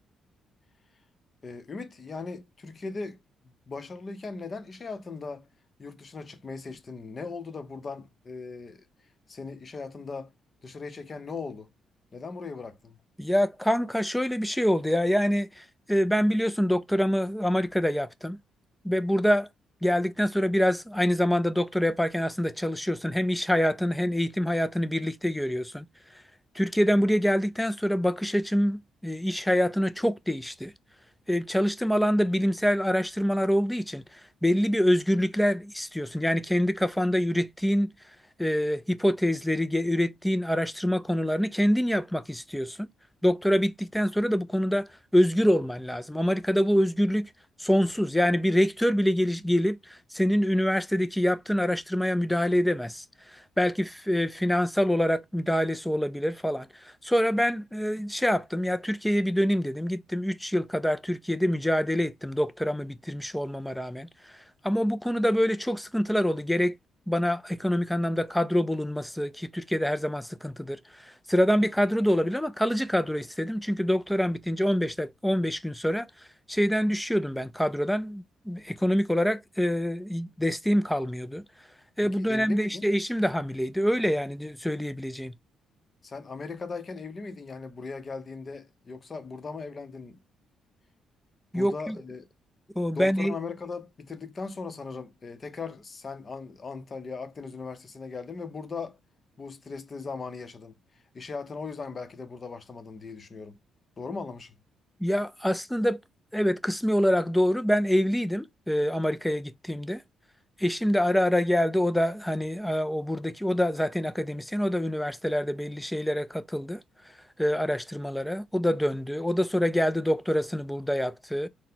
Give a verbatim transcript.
Ee, Ümit, yani Türkiye'de başarılıyken neden iş hayatında yurt dışına çıkmayı seçtin? Ne oldu da buradan e, seni iş hayatında dışarıya çeken ne oldu? Neden burayı bıraktın? Ya kanka şöyle bir şey oldu ya yani e, ben biliyorsun doktoramı Amerika'da yaptım ve burada geldikten sonra biraz aynı zamanda doktora yaparken aslında çalışıyorsun, hem iş hayatını hem eğitim hayatını birlikte görüyorsun. Türkiye'den buraya geldikten sonra bakış açım e, iş hayatına çok değişti. E, çalıştığım alanda bilimsel araştırmalar olduğu için belli bir özgürlükler istiyorsun. Yani kendi kafanda ürettiğin e, hipotezleri, ge- ürettiğin araştırma konularını kendin yapmak istiyorsun. Doktora bittikten sonra da bu konuda özgür olman lazım. Amerika'da bu özgürlük sonsuz. Yani bir rektör bile geliş- gelip senin üniversitedeki yaptığın araştırmaya müdahale edemez. Belki f- finansal olarak müdahalesi olabilir falan. Sonra ben e, şey yaptım ya, Türkiye'ye bir döneyim dedim. Gittim üç yıl kadar Türkiye'de mücadele ettim doktoramı bitirmiş olmama rağmen. Ama bu konuda böyle çok sıkıntılar oldu. Gerek bana ekonomik anlamda kadro bulunması, ki Türkiye'de her zaman sıkıntıdır. Sıradan bir kadro da olabilir ama kalıcı kadro istedim. Çünkü doktoram bitince on beş dak- on beş gün sonra şeyden düşüyordum, ben kadrodan. Ekonomik olarak e, desteğim kalmıyordu. E, Peki bu evli dönemde işte miydin? eşim de hamileydi. Öyle yani söyleyebileceğim. Sen Amerika'dayken evli miydin? Yani buraya geldiğinde, yoksa burada mı evlendin? Yok Burada yok. e, O, Ben doktoranı e- Amerika'da bitirdikten sonra sanırım e, tekrar sen An- Antalya Akdeniz Üniversitesi'ne geldin ve burada bu stresli zamanı yaşadın. İş hayatına o yüzden belki de burada başlamadın diye düşünüyorum. Doğru mu anlamışım? Ya aslında evet, kısmi olarak doğru. Ben evliydim e, Amerika'ya gittiğimde. Eşim de ara ara geldi. O da hani e, o buradaki o da zaten akademisyen. O da üniversitelerde belli şeylere katıldı, e, araştırmalara. O da döndü. O da sonra geldi doktorasını burada yaptı.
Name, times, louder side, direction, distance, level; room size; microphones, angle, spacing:
voice 1, 1.4-3.2 3.4-5.5 5.8-8.9 9.3-10.3 10.6-11.7 12.1-13.0 82.0-82.9 86.0-90.2 91.5-92.3 92.9-99.0 99.4-100.8 101.1-103.6 104.0-104.5, left 4 dB, 35° left, 0.7 m, -38 dB
voice 2, 13.2-18.4 18.8-19.5 19.8-25.9 26.5-30.7 31.3-37.9 38.4-42.9 43.2-47.3 47.6-66.8 67.1-76.1 76.5-81.4 82.0-85.3 91.5-92.0 92.8-93.3 105.0-106.0 106.3-110.0 110.6-116.8 117.4-121.5, equal, 5° left, 0.4 m, -26 dB
3.9 x 2.1 x 2.7 m
cardioid pair, 90°, 0 cm